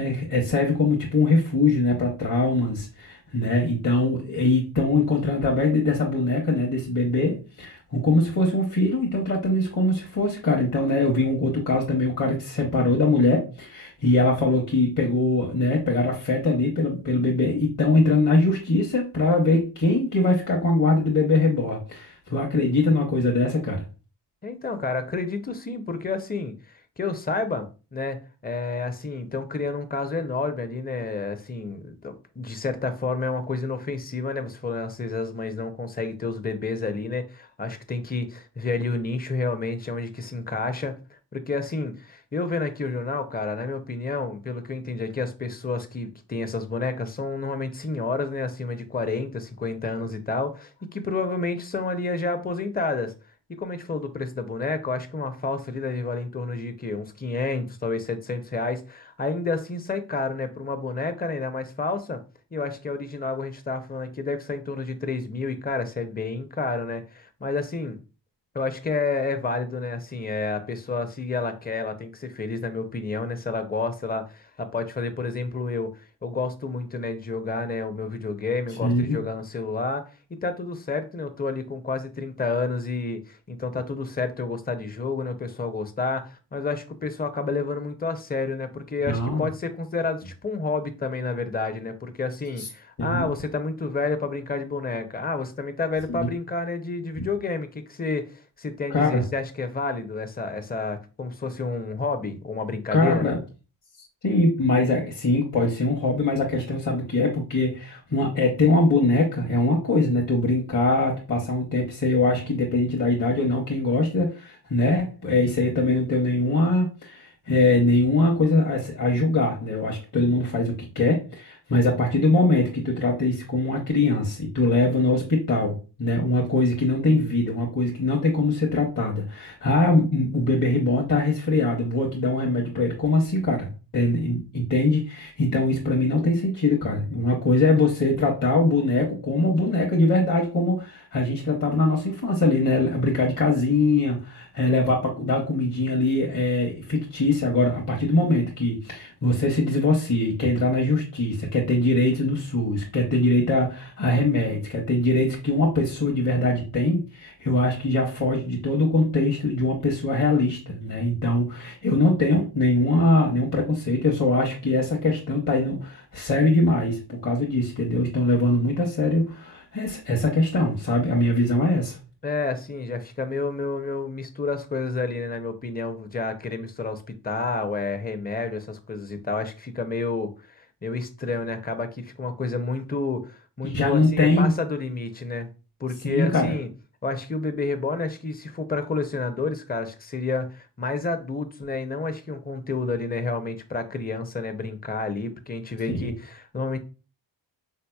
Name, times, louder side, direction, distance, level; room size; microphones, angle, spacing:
voice 1, 0.0-23.8 78.8-79.2 89.0-89.5 92.6-92.7 93.0-93.3 96.1-96.3 98.9-99.3 102.9-103.4 104.2-172.0 183.6-184.5 186.0-186.5 196.0-196.1, left 2 dB, 45° left, 0.9 m, -22 dB
voice 2, 24.4-26.5 27.0-41.0 41.3-53.1 53.6-62.2 62.5-68.0 68.5-75.9 76.2-80.0 80.4-103.3 172.2-185.5 185.8-186.7 187.0-196.8, left 3 dB, 20° left, 0.5 m, -30 dB
3.9 x 2.8 x 2.2 m
cardioid pair, 55°, 45 cm